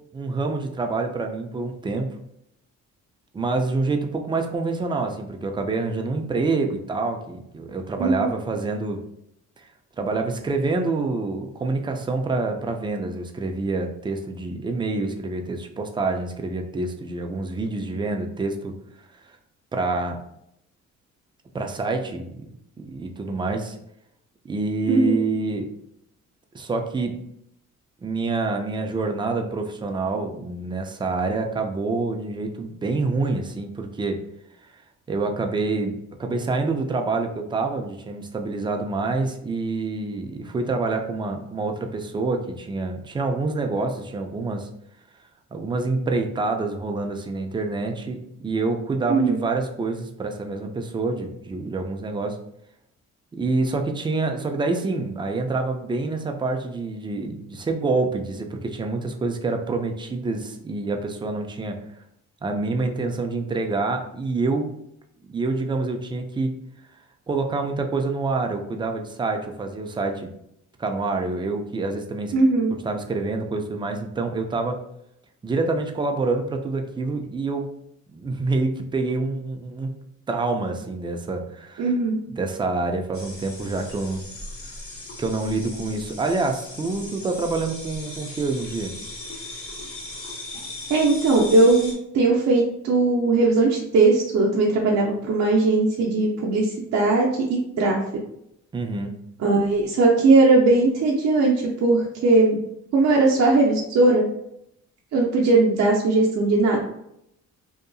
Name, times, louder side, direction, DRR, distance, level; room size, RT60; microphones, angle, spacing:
voice 1, 0.1-2.2 3.3-9.0 10.0-18.7 19.7-20.2 21.5-22.5 22.8-23.8 24.4-25.7 26.5-27.2 28.0-34.3 35.1-44.7 45.5-52.4 53.3-61.9 62.4-64.7 65.3-66.5 67.3-70.3 70.8-72.3 72.8-74.8 75.4-77.7 78.1-79.9 80.3-81.9 82.3-84.3 85.2-88.9 98.7-99.1, right 3 dB, 15° right, 4 dB, 0.4 m, -27 dB
voice 2, 8.0-8.3 24.9-25.2 49.1-49.4 72.3-72.7 81.8-82.2 90.9-98.0 99.4-102.6 102.9-104.3 105.1-106.8, right 3 dB, 60° right, -2 dB, 0.6 m, -19 dB
sound 1, 83.1-91.9, left 2 dB, 45° left, 0.9 m, -38 dB
2.8 x 2.5 x 2.3 m, 0.76 s
cardioid pair, 90°, 30 cm